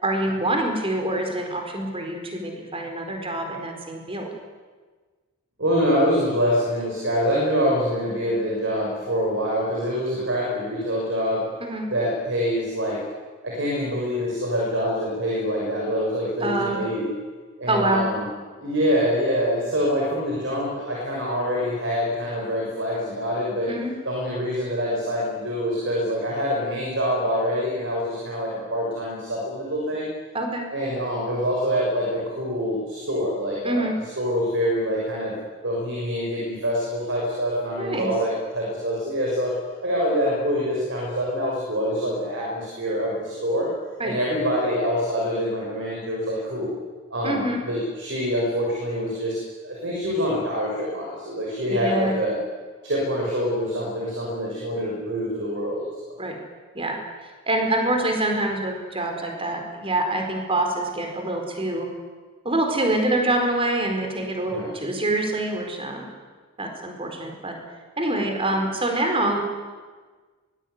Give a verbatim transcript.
Are you wanting to, or is it an option for you to maybe find another job in that same field? Well, no, it was a blessing in disguise. I knew I wasn't gonna be at that job for a while because it was a crappy retail job Mhm. that pays, like I can't even believe they still have jobs that pay, like, that low. It's like thirteen Oh. eighty, Oh, and, wow. um Yeah, yeah. So, like, from the jump, I kinda already had kind of red flags about it, but Mhm. the only reason that I decided to do it was because, like, I had a main job already, and that was just kinda like a part-time supplemental thing. Okay. And, um, it was also at, like, a cool store, like, uh, Mhm. the store was very, like, kind of bohemian, hippie festival type stuff, and I'm into all Nice. that type of stuff, so, yeah, so I got, like, that employee discount and stuff, and that was cool. I just liked the atmosphere of the store, and Right. everybody else other than, like, my manager was, like, cool. Um, Mhm. but she, unfortunately, was just I think she was on a power trip, honestly. Like, she had, like, Yeah. a chip on her shoulder or something or something that she wanted to prove to the world, so Right. Yeah. And unfortunately, sometimes with jobs like that, yeah, I think bosses get a little too a little too into their job in a way, and they take it a little bit Right. too seriously, which um that's unfortunate. But anyway, um so now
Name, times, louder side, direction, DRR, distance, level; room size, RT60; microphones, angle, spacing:
voice 1, 0.0-4.3 11.6-11.9 16.4-16.8 17.7-18.1 23.7-23.9 30.3-30.7 33.6-33.9 37.8-38.1 44.0-44.2 47.2-47.6 51.7-52.2 56.2-56.4 56.7-57.0 57.5-61.9 62.4-66.1 66.6-67.6 68.0-69.4, right 1 dB, 25° right, 3 dB, 4.6 m, -25 dB
voice 2, 5.6-11.5 11.9-13.0 13.4-17.1 17.6-18.3 18.6-23.7 24.0-30.1 30.7-33.8 34.2-35.3 35.6-39.5 39.8-43.7 44.0-46.7 47.1-52.4 52.8-56.2 64.5-64.7, equal, 60° right, -3 dB, 6.6 m, -25 dB
23.5 x 20.0 x 9.7 m, 1.4 s
head